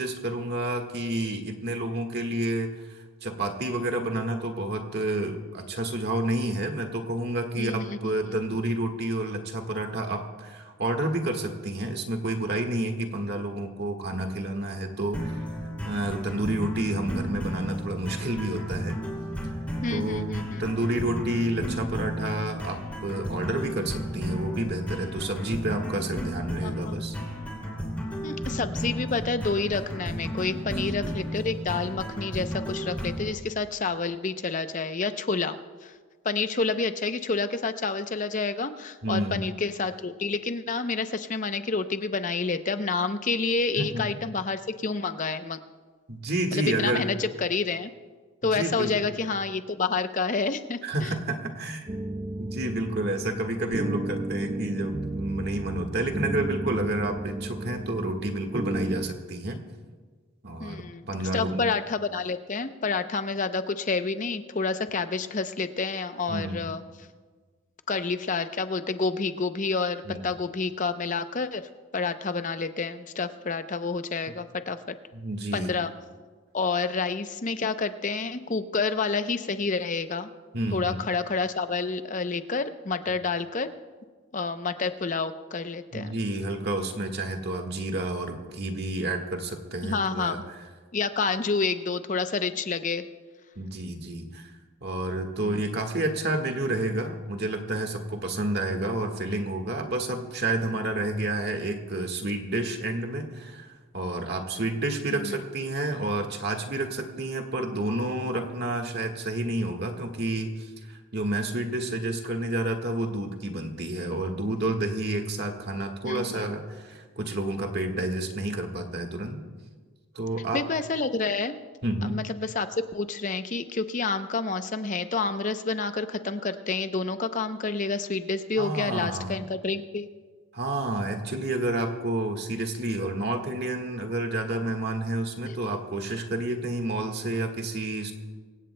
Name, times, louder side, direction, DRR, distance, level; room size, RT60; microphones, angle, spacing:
voice 1, 0.0-2.7 3.2-15.5 15.8-19.0 19.4-19.5 19.9-27.1 30.8-31.2 39.0-39.4 43.8-44.0 46.1-47.1 48.4-48.9 50.8-51.9 52.4-59.6 60.4-61.6 66.3-66.6 70.1-70.2 75.1-75.7 80.5-81.0 85.9-90.4 93.5-94.5 94.8-119.4 120.1-120.6 121.8-122.2 128.6-129.5 130.5-138.1, right 1 dB, 50° right, 4 dB, 1.5 m, -30 dB
voice 2, 7.6-8.4 19.8-20.7 26.6-26.9 28.2-35.9 36.2-45.6 46.5-47.9 48.4-51.1 60.6-66.8 67.9-71.6 71.9-75.0 75.5-75.9 76.5-80.3 80.7-83.7 84.3-86.2 89.8-90.5 90.9-93.1 95.4-95.6 105.1-105.4 116.0-116.5 120.5-121.5 122.0-130.1 135.4-135.6, left 4 dB, 35° left, 10 dB, 0.6 m, -29 dB
sound 1, 15.1-33.3, equal, 5° left, 2.7 m, -33 dB
sound 2, 51.9-59.1, right 1 dB, 20° right, 0.5 m, -33 dB
25.0 x 16.5 x 2.2 m, 1.5 s
head